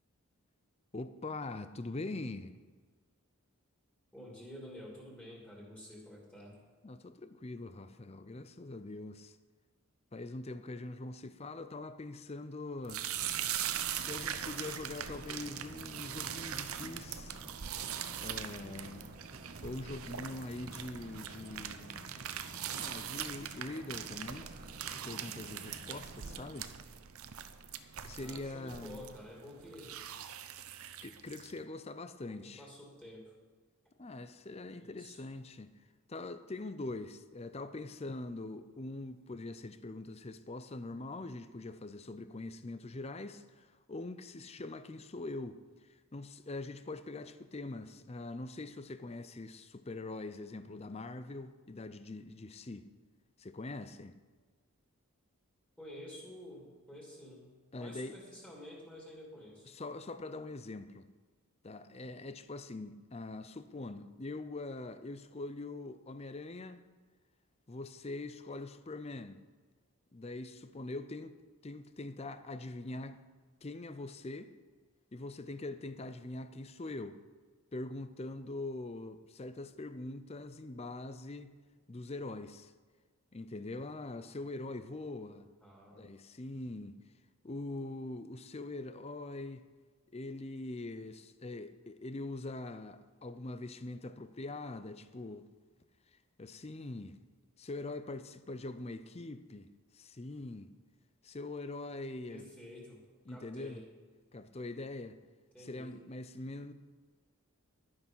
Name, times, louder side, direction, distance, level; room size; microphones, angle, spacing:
voice 1, 0.9-2.5 6.8-9.4 10.1-13.1 13.9-17.4 18.2-19.1 19.6-22.0 22.7-24.5 24.9-26.7 27.8-29.1 31.0-32.6 34.0-35.7 36.1-45.6 46.1-52.9 53.4-54.2 57.7-58.1 59.6-61.1 61.6-66.9 67.7-69.4 70.1-71.4 71.6-73.2 73.6-74.5 75.1-77.2 77.7-81.5 81.9-82.7 83.3-85.5 85.9-87.0 87.4-89.7 90.1-95.5 96.4-97.2 97.6-99.7 99.9-100.7 101.2-102.4 103.3-103.8 104.3-105.2 105.6-106.7, left 2 dB, 30° left, 0.6 m, -43 dB
voice 2, 4.1-6.6 28.2-30.0 32.2-33.3 34.7-35.2 55.8-57.5 57.7-59.7 85.6-86.1 102.3-103.0 103.3-103.9 105.5-106.0, left 1 dB, 5° left, 2.8 m, -50 dB
sound 1, 12.8-31.6, right 9 dB, 75° right, 0.7 m, -41 dB
sound 2, 13.1-26.5, right 1 dB, 45° right, 1.7 m, -53 dB
11.5 x 9.7 x 5.7 m
head